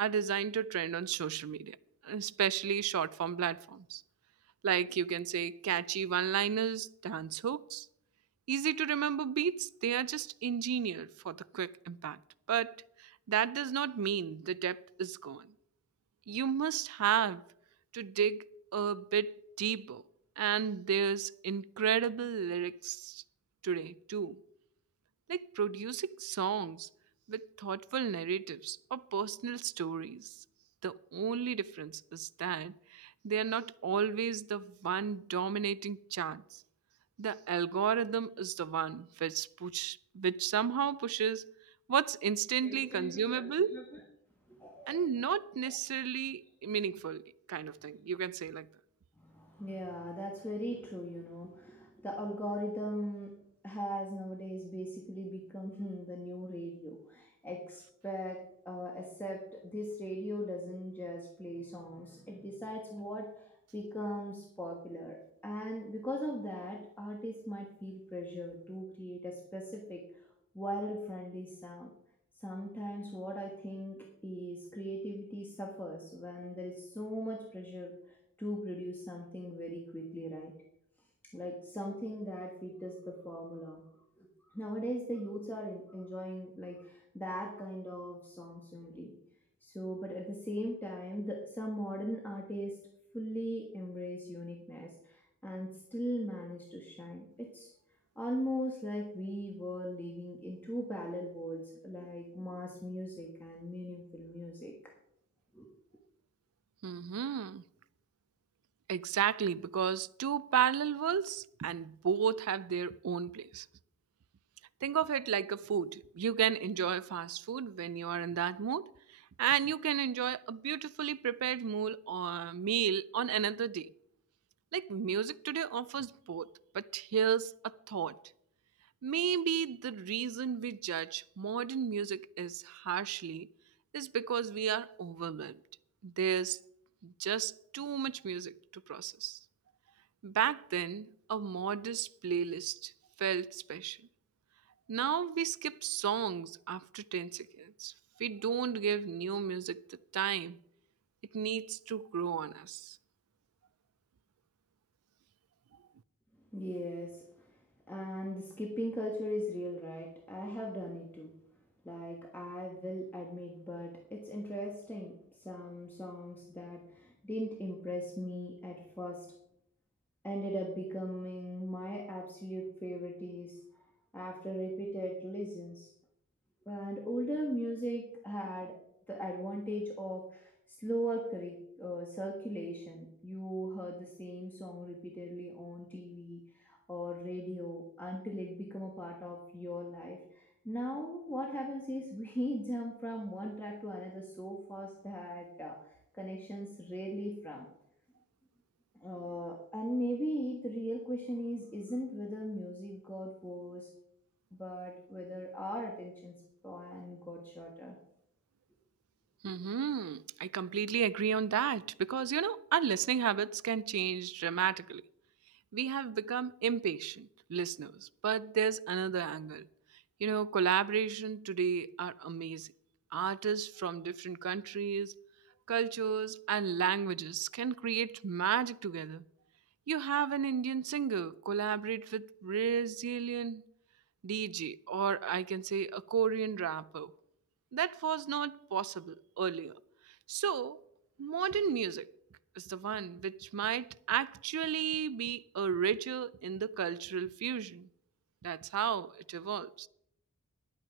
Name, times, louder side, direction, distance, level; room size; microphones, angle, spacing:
voice 1, 0.0-1.8 2.0-4.0 4.6-7.9 8.5-12.2 12.5-15.5 16.3-17.4 17.9-20.0 20.4-23.2 23.6-24.4 25.3-26.9 27.3-30.4 30.8-36.6 37.2-41.5 41.9-43.8 44.9-47.2 47.5-48.7 106.8-107.6 108.9-113.7 114.8-123.9 124.7-126.5 126.7-128.2 129.0-133.5 133.9-135.6 136.0-136.6 137.0-139.4 140.2-142.9 143.2-144.0 144.9-147.9 148.2-150.6 151.3-153.0 209.4-215.0 215.7-219.7 220.2-222.7 223.1-225.1 225.7-229.2 229.9-233.6 234.2-237.1 237.7-239.8 240.3-240.8 241.2-242.1 242.6-247.9 248.4-249.9, right 8 dB, 80° right, 0.4 m, -33 dB
voice 2, 42.6-43.8 44.5-45.0 45.6-45.7 49.2-53.3 53.6-70.0 70.5-71.9 72.3-80.5 81.3-89.1 89.6-92.8 93.1-97.7 98.2-104.7 105.5-105.7 156.5-157.5 157.9-161.3 161.8-169.3 170.2-173.8 174.1-175.9 176.6-178.8 179.1-197.7 198.9-203.9 204.5-206.3 206.6-208.0 209.4-209.5, equal, 10° left, 1.3 m, -40 dB
11.0 x 9.0 x 5.8 m
head